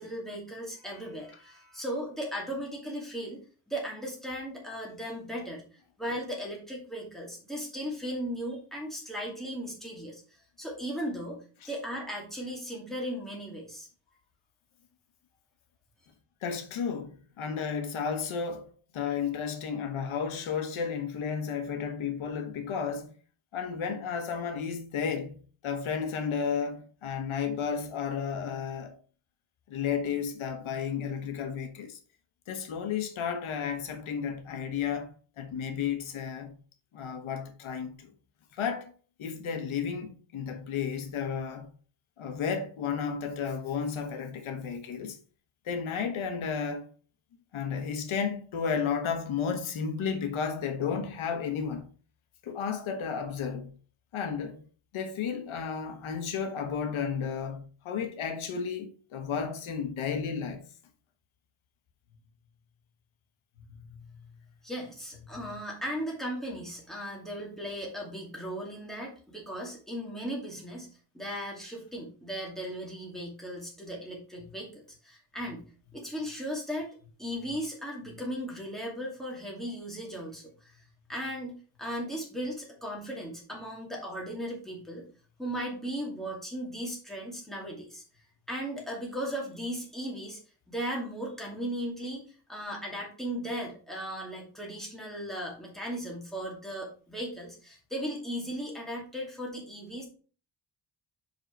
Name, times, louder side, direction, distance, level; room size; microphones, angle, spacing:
voice 1, 0.0-3.4 3.7-5.6 6.0-10.2 10.6-11.4 11.7-13.9 64.6-70.9 71.1-75.6 75.9-80.7 81.1-85.0 85.4-88.0 88.5-90.4 90.7-92.2 92.5-100.1, equal, ahead, 2.4 m, -37 dB
voice 2, 16.4-23.1 23.5-25.4 25.6-29.0 29.7-32.0 32.5-35.1 35.4-36.5 36.9-38.1 38.5-38.9 39.2-41.7 42.2-45.2 45.6-46.9 47.5-51.9 52.4-53.7 54.1-54.6 54.9-60.6, left 6 dB, 80° left, 1.2 m, -33 dB
5.5 x 5.2 x 4.5 m
wide cardioid pair, 150°, 48 cm